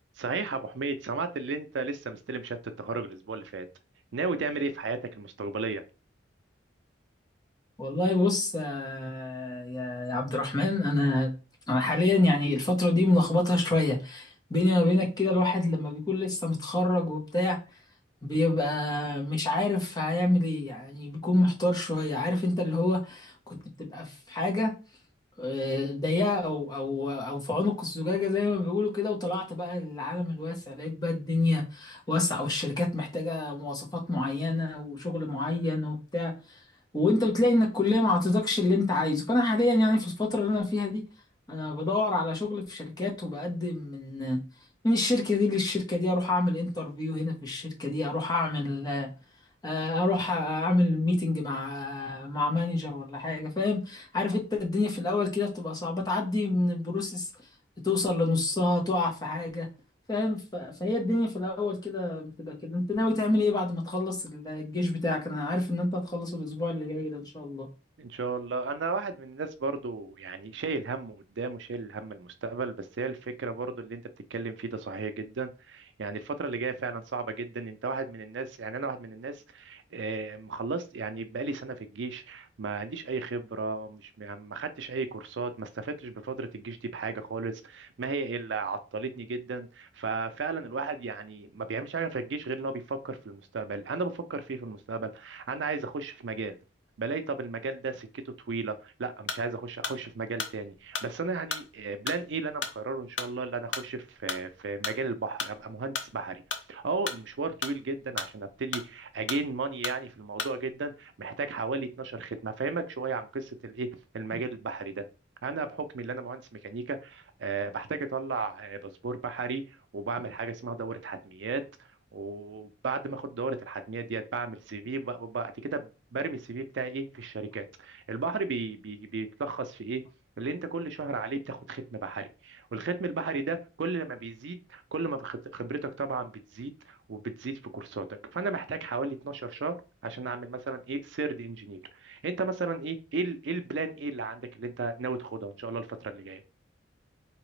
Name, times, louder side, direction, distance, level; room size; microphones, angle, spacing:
voice 1, 0.2-3.7 4.1-5.8 68.0-74.0 74.3-96.6 97.0-106.4 106.7-113.9 114.1-115.0 115.4-119.6 119.9-121.6 122.1-130.0 130.4-139.7 140.0-146.4, right 4 dB, 70° right, 0.5 m, -34 dB
voice 2, 7.8-11.3 11.7-17.6 18.2-24.8 25.4-36.3 36.9-41.0 41.5-44.4 44.8-49.1 49.6-57.3 57.8-59.7 60.1-67.7, left 2 dB, 20° left, 1.0 m, -27 dB
sound 1, 99.2-99.5 99.8-105.0 105.4-106.7 106.9-108.5 108.7-109.5 109.8-110.0 110.4-110.6, left 5 dB, 70° left, 0.6 m, -35 dB
3.8 x 2.9 x 3.1 m
head